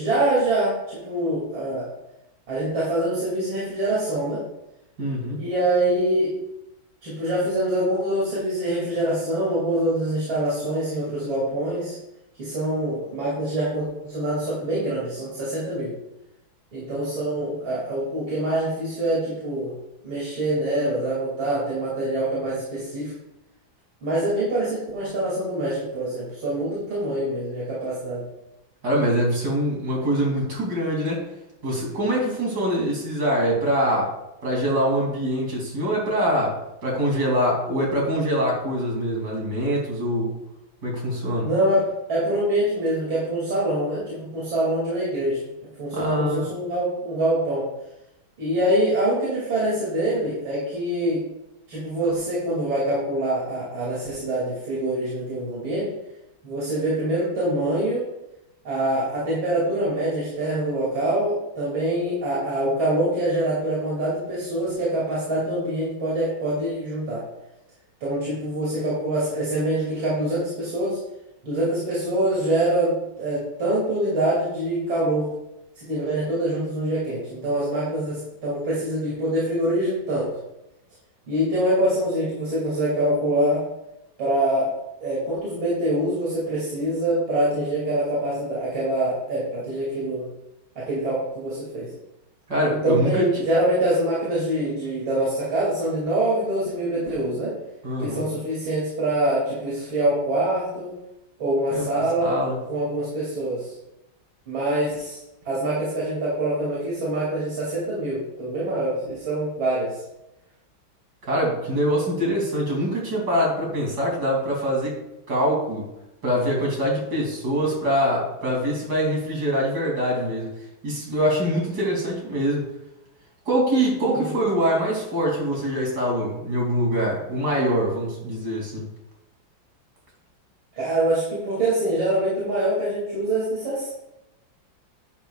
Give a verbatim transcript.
Já, já, tipo, a, a gente tá fazendo serviço de refrigeração, né? Uhum. E aí, tipo, já fizemos alguns outros serviços de refrigeração, algumas outras instalações em outros galpões, que são máquinas de ar-condicionado só que bem grandes, são de sessenta mil. Então, são, a, a, o que é mais difícil é, tipo, mexer nelas, arrotar, ter material que é mais específico. Mas é bem parecido com uma instalação doméstica, por exemplo, só muda o tamanho mesmo e a capacidade. Cara, mas deve ser um, uma coisa muito grande, né? Você, como é que funciona esses ar? É pra, pra gelar o ambiente assim, ou é pra, pra congelar, ou é pra congelar coisas mesmo, alimentos, ou como é que funciona? Não, é, é pro ambiente mesmo, que é para um salão, né? Tipo um salão de uma igreja. Funciona ah. como se fosse um, gal, um galpão. E aí, a única diferença dele é que, tipo, você quando vai calcular a, a necessidade de frigorígeno que tem no ambiente, você vê primeiro o tamanho, A, a temperatura média externa do local, também a, a, o calor que é gerado pela quantidade de pessoas que a capacidade do ambiente pode, pode juntar. Então, tipo, você calcula esse ambiente que cabe duzentas pessoas, duzentas pessoas gera é, tanta unidade de calor se tiverem todas juntas no dia quente. Então, as máquinas então, precisam de poder frigorígeno tanto. E tem uma equaçãozinha que você consegue calcular para... É, quantos B T Us você precisa para atingir aquela capacidade, aquela, é, para atingir aquilo, aquele cálculo que você fez. Cara, então, tem, geralmente as máquinas de, de, da nossa casa são de nove, doze mil B T Us, né? Uhum. Que são suficientes para tipo, esfriar o quarto ou uma sala, sala com algumas pessoas. Mas as máquinas que a gente está colocando aqui são máquinas de sessenta mil, então bem maiores, e são várias. Cara, que negócio interessante. Eu nunca tinha parado para pensar que dava para fazer cálculo, para ver a quantidade de pessoas, para ver se vai refrigerar de verdade mesmo. Isso eu achei muito interessante mesmo. Qual que, qual que foi o ar mais forte que você já instalou em algum lugar? O maior, vamos dizer assim. Cara, eu acho que porque assim, geralmente o maior que a gente usa é de sessenta.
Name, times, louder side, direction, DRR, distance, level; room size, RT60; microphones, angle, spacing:
voice 1, 0.0-1.9 2.5-4.4 5.4-6.4 7.0-12.0 12.3-15.9 16.7-19.7 20.0-23.1 24.0-28.2 41.4-45.5 45.8-47.7 48.4-51.2 51.7-55.9 56.4-58.1 58.6-67.2 68.0-71.0 71.4-75.3 75.8-80.4 81.3-83.7 84.2-90.2 90.7-91.9 92.7-97.6 98.0-100.9 101.4-102.4 102.7-103.7 104.5-105.2 105.4-110.0 124.0-124.3 130.7-133.9, right 1 dB, 90° right, -7 dB, 3.5 m, -25 dB
voice 2, 5.0-5.4 28.8-31.2 31.6-34.1 34.4-40.4 40.8-41.5 45.9-46.4 92.5-93.3 97.8-98.2 101.7-101.9 102.2-102.6 111.3-115.0 115.3-115.9 116.2-120.5 120.8-122.7 123.5-128.9, equal, 55° right, -2 dB, 3.7 m, -24 dB
11.0 x 10.0 x 2.4 m, 0.91 s
omnidirectional pair, 2.1 m